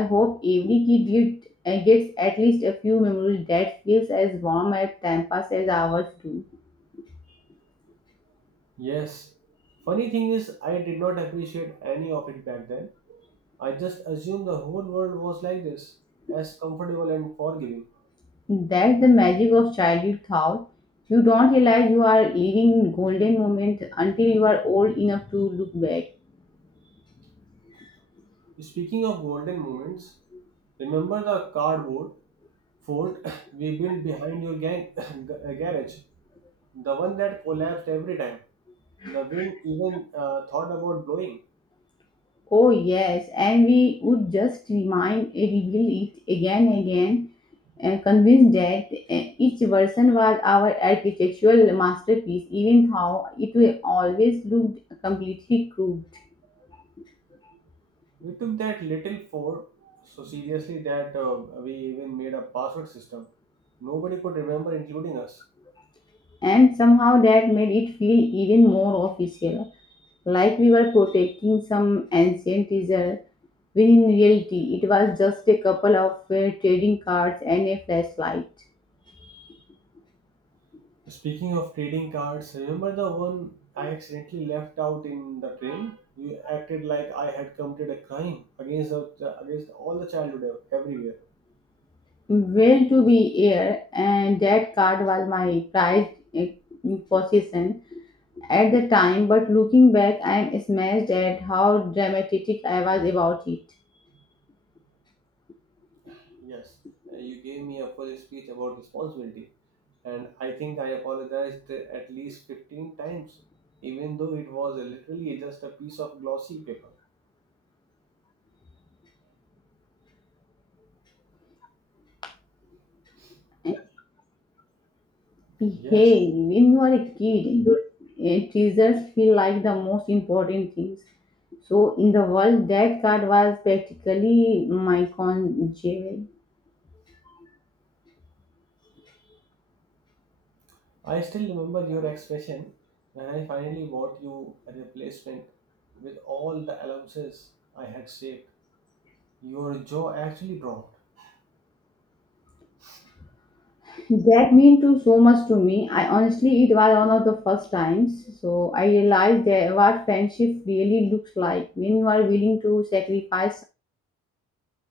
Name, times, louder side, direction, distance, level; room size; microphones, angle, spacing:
voice 1, 0.0-1.4 1.6-6.4 18.5-20.7 21.1-26.1 27.8-27.9 39.0-39.5 42.5-47.3 47.8-56.0 66.4-69.7 70.3-73.2 73.7-78.4 79.3-79.5 92.3-96.5 96.8-98.0 98.4-103.6 122.2-122.3 123.6-123.8 125.6-127.8 128.2-131.0 131.7-136.3 153.9-163.6, left 3 dB, 15° left, 0.8 m, -20 dB
voice 2, 8.8-9.3 9.8-13.2 13.6-15.9 16.3-17.9 28.6-30.1 30.8-32.1 32.8-36.0 36.7-38.4 39.1-41.4 58.2-63.3 63.8-65.4 81.1-91.2 106.1-106.7 107.1-109.5 110.0-113.4 113.8-116.8 123.2-123.3 125.8-126.1 141.0-142.7 143.1-145.4 146.0-147.5 147.7-148.4 149.4-150.9 151.2-151.3 152.8-153.0, right 6 dB, 50° right, 1.2 m, -30 dB
11.0 x 5.1 x 3.6 m
cardioid pair, 90°, 30 cm